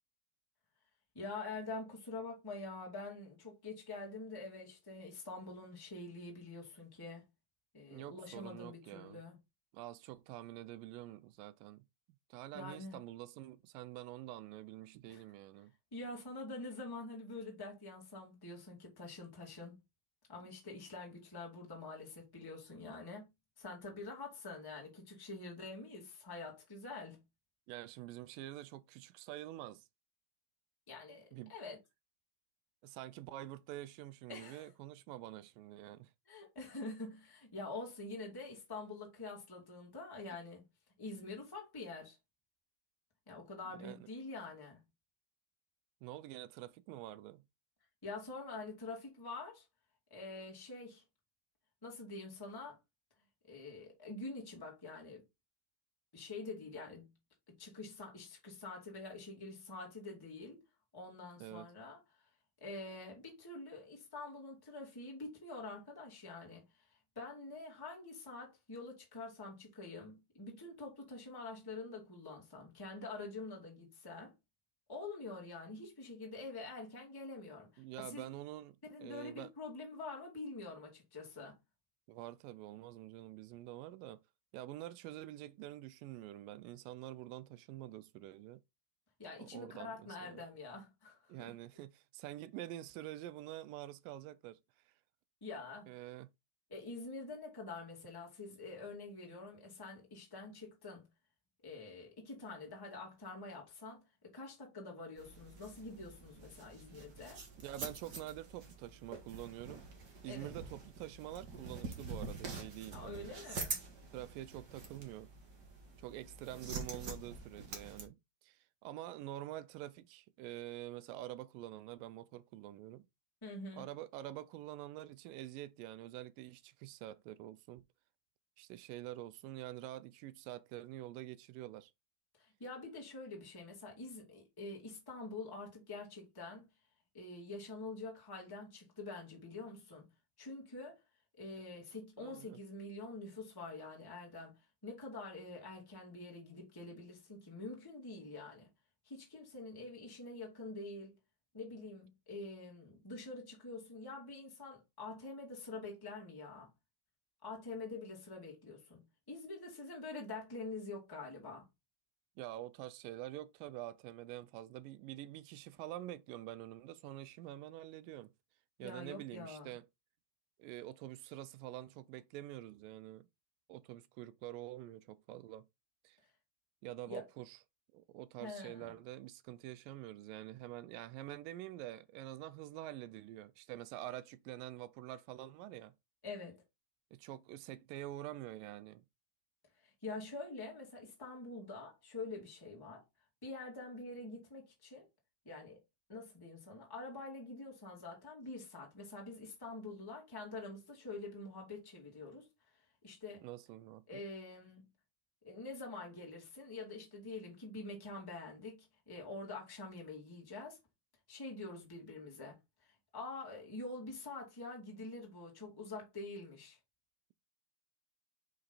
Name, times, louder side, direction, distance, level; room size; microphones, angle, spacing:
voice 1, 1.1-7.3 7.7-9.4 12.5-13.0 15.1-15.2 15.9-19.8 20.3-23.3 23.6-27.2 30.9-31.8 34.3-34.7 36.3-40.6 41.0-42.2 43.3-44.8 48.0-49.6 50.1-51.0 51.8-52.8 53.4-55.2 56.1-57.1 57.5-60.6 60.9-62.0 62.6-66.6 67.1-74.3 74.9-78.2 78.9-81.6 89.2-91.5 95.4-95.9 96.7-101.1 101.6-107.4 110.3-110.5 112.9-113.8 123.4-123.9 132.4-136.6 137.1-140.1 140.4-141.0 141.4-148.7 149.0-151.2 151.5-156.7 157.4-161.6 168.8-169.7 177.1-177.2 178.4-178.9 186.2-186.6 189.8-193.0 193.4-195.1 195.4-195.8 196.1-202.5 203.0-203.4 204.1-204.9 205.4-210.8 211.3-216.8, left 3 dB, 10° left, 1.6 m, -46 dB
voice 2, 7.9-9.2 9.7-11.9 12.3-15.7 27.7-29.9 31.3-31.5 32.8-36.1 43.8-44.0 46.0-47.5 61.4-61.7 77.8-79.5 82.1-84.2 84.5-88.6 89.4-90.4 91.3-94.6 94.9-95.0 95.9-96.3 107.6-109.8 110.2-113.3 114.1-115.3 116.0-123.1 123.8-127.9 128.6-131.9 142.2-142.6 162.4-168.3 168.8-169.9 170.6-173.3 173.7-175.7 176.0-176.2 176.8-177.6 177.9-185.9 187.1-189.0 203.4-204.2, right 15 dB, 80° right, 2.1 m, -47 dB
sound 1, 105.2-118.0, right 4 dB, 50° right, 1.3 m, -46 dB
6.0 x 5.3 x 4.0 m
omnidirectional pair, 4.1 m